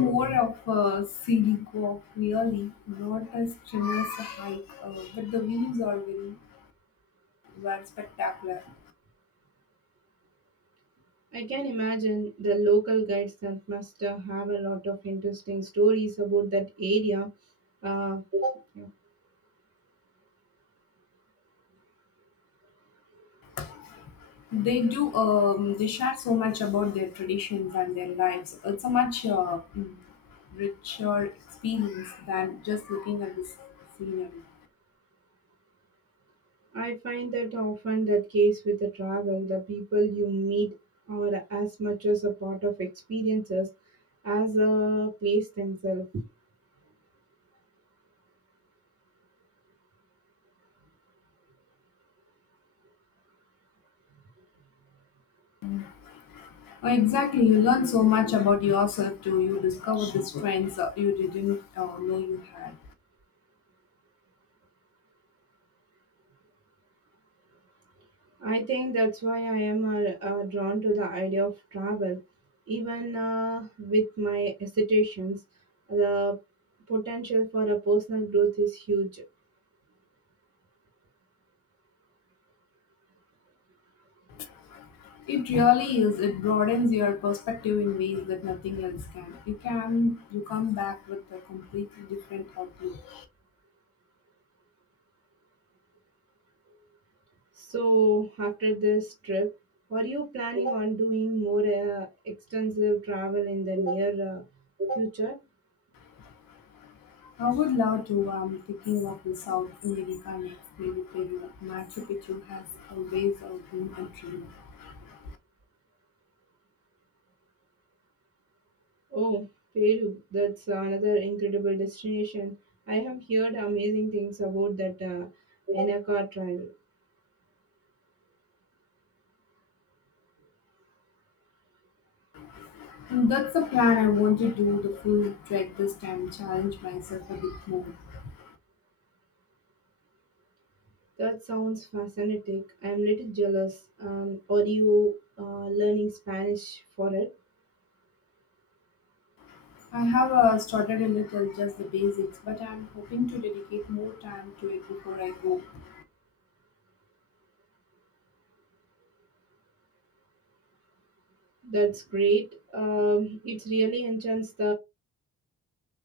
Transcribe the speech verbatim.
More of a scenic walk, really, not a strenuous hike, uh, but the views are very were spectacular. I can imagine the local guides that must uh, have a lot of interesting stories about that area. Uh, yeah. They do. Um, they share so much about their traditions and their lives. It's a much uh, mm, richer experience than just looking at the s- scenery. I find that often that case with the travel, the people you meet are as much as a part of experiences as a place themselves. Uh, exactly, you learn so much about yourself too. You discover the strengths uh, you didn't uh, know you had. I think that's why I am uh, uh, drawn to the idea of travel, even uh, with my hesitations. The potential for a personal growth is huge. It really is. It broadens your perspective in ways that nothing else can. You can you come back with a completely different outlook. So, after this trip, are you planning on doing more uh, extensive travel in the near uh, future? I would love to. I'm thinking of the South America next, maybe Peru. Machu Picchu has always uh, been a dream. Oh, Peru, that's another incredible destination. I have heard amazing things about that uh, Inca trail. And that's the plan. I want to do the full trek this time, challenge myself a bit more. That sounds fascinating. I'm a little jealous. Um, are you uh, learning Spanish for it? I have uh, started a little, just the basics, but I'm hoping to dedicate more time to it before I go. That's great. Um, it's really enhanced the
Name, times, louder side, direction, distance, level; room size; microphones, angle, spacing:
voice 1, 0.0-6.6 7.5-8.8 23.5-34.5 55.6-62.8 84.3-93.2 106.0-115.4 132.3-138.6 149.4-156.0, left 7 dB, 90° left, 0.7 m, -28 dB
voice 2, 11.3-17.3 17.8-18.9 36.7-40.7 41.1-43.7 44.2-46.0 68.4-72.2 72.7-75.4 75.9-76.4 76.9-79.2 97.5-99.5 99.9-104.4 104.8-105.4 119.1-119.5 119.7-122.5 122.9-125.3 125.7-126.7 141.2-147.3 161.6-164.7, right 2 dB, 50° right, 2.0 m, -27 dB
3.3 x 2.3 x 2.4 m
cardioid pair, 55°, 33 cm